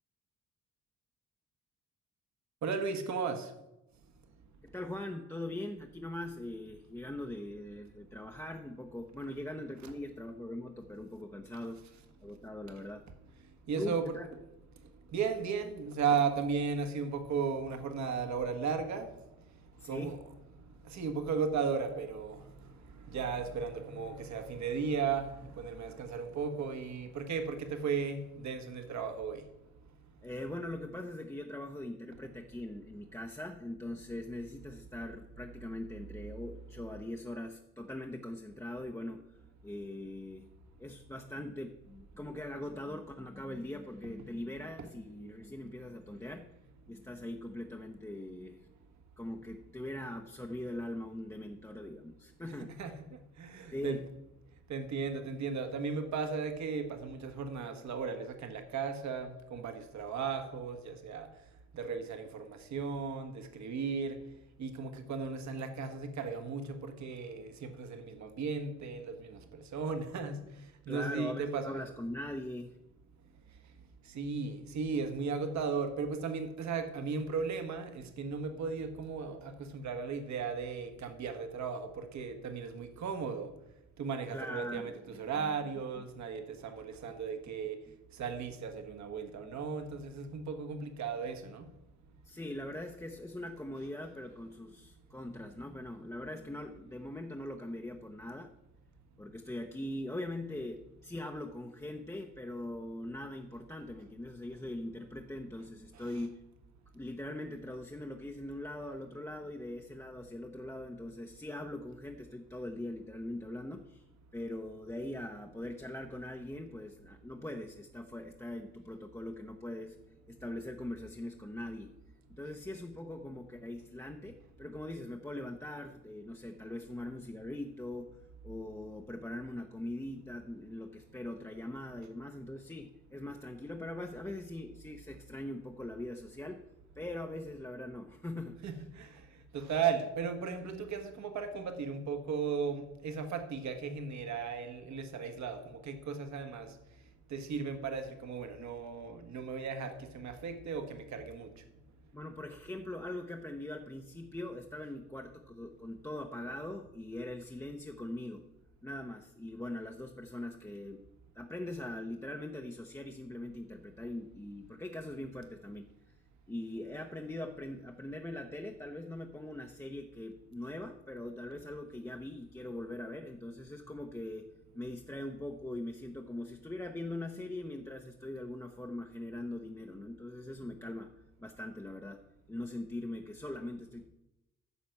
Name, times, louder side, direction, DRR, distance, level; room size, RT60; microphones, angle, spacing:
voice 1, 2.6-3.5 13.7-14.0 15.1-19.1 19.8-20.2 20.8-22.5 22.9-29.4 52.8-54.0 54.7-61.3 61.7-64.2 64.6-70.4 70.9-71.8 74.1-83.5 84.0-84.9 85.2-87.8 88.1-91.6 105.9-106.0 138.6-139.2 139.5-146.7 147.3-151.5, right 5 dB, 65° right, 7 dB, 1.5 m, -36 dB
voice 2, 4.6-11.8 12.2-13.0 13.8-14.3 19.8-20.2 30.2-39.4 39.6-40.5 40.8-46.5 46.9-48.7 49.2-52.9 53.7-54.0 70.9-72.7 84.3-85.0 85.4-85.6 86.0-86.1 87.9-88.0 92.2-98.5 99.2-106.3 106.9-114.0 114.3-120.0 120.3-121.9 122.3-128.1 128.4-136.6 136.9-138.8 152.1-158.4 158.8-161.0 161.3-166.1 166.5-174.5 174.7-181.1 181.4-182.2 182.5-184.1, left 1 dB, 10° left, 3 dB, 0.8 m, -41 dB
10.0 x 6.4 x 5.9 m, 0.92 s
cardioid pair, 90°, 30 cm